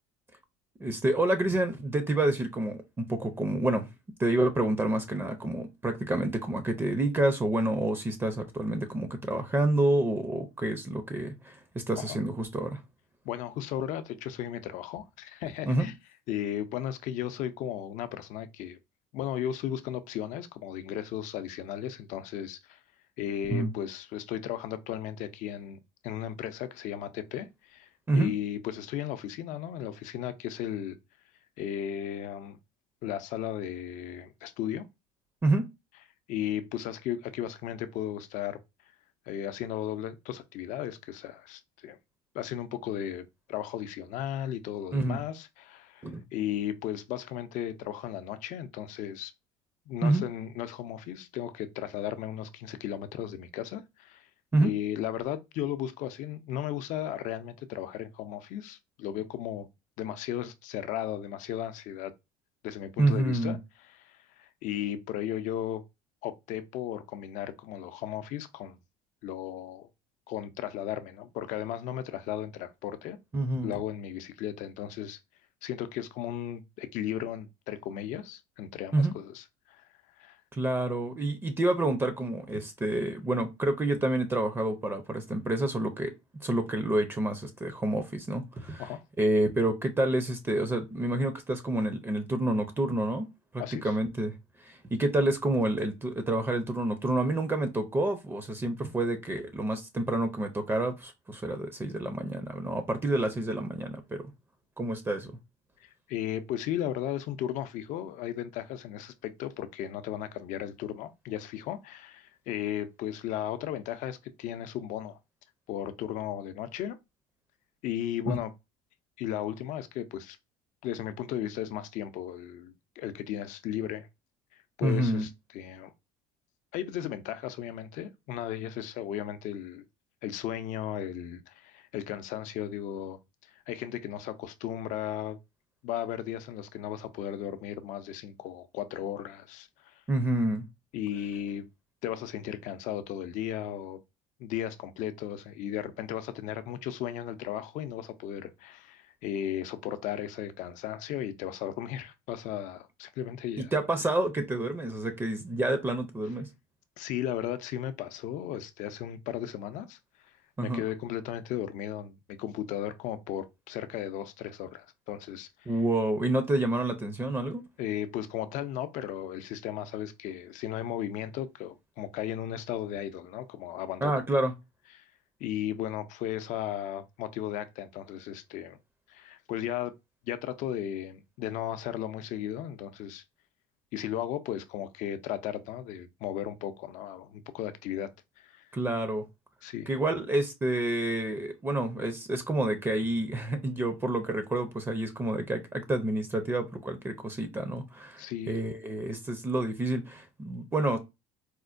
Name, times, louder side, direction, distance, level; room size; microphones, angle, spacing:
voice 1, 0.8-3.9 4.2-12.8 15.6-15.9 23.5-23.7 28.1-28.3 35.4-35.6 44.9-45.2 46.0-46.2 50.0-50.2 54.5-54.7 63.0-63.6 73.3-73.8 78.9-79.1 80.5-88.9 89.2-93.3 93.5-94.3 94.6-104.3 104.8-105.3 118.3-118.4 124.8-125.2 140.1-140.7 153.6-156.5 160.6-160.8 165.7-167.6 174.0-174.5 188.7-189.3 189.9-201.0, right 1 dB, 15° right, 0.5 m, -28 dB
voice 2, 13.2-15.9 16.3-18.8 19.1-22.8 23.2-27.9 28.1-31.0 31.6-32.6 33.0-34.8 36.3-38.6 39.3-42.0 42.3-49.3 49.9-54.3 54.6-59.7 60.0-62.1 62.6-63.6 63.9-65.8 66.2-68.8 69.2-69.9 70.3-73.2 73.6-75.2 75.6-79.8 80.2-80.4 88.8-89.0 93.6-93.9 105.8-115.2 115.7-117.0 117.8-118.5 119.2-120.4 120.8-124.1 124.8-125.9 126.7-129.8 130.2-133.2 133.7-135.4 135.8-139.9 140.9-141.6 142.0-144.0 144.4-153.7 157.0-160.0 160.6-165.7 167.8-174.1 174.9-175.0 175.4-178.8 179.1-179.9 180.3-183.2 183.9-188.1 188.4-188.7 189.6-189.9 198.2-198.6, left 11 dB, 65° left, 0.5 m, -35 dB
4.3 x 2.1 x 2.4 m
cardioid pair, 115°, 14 cm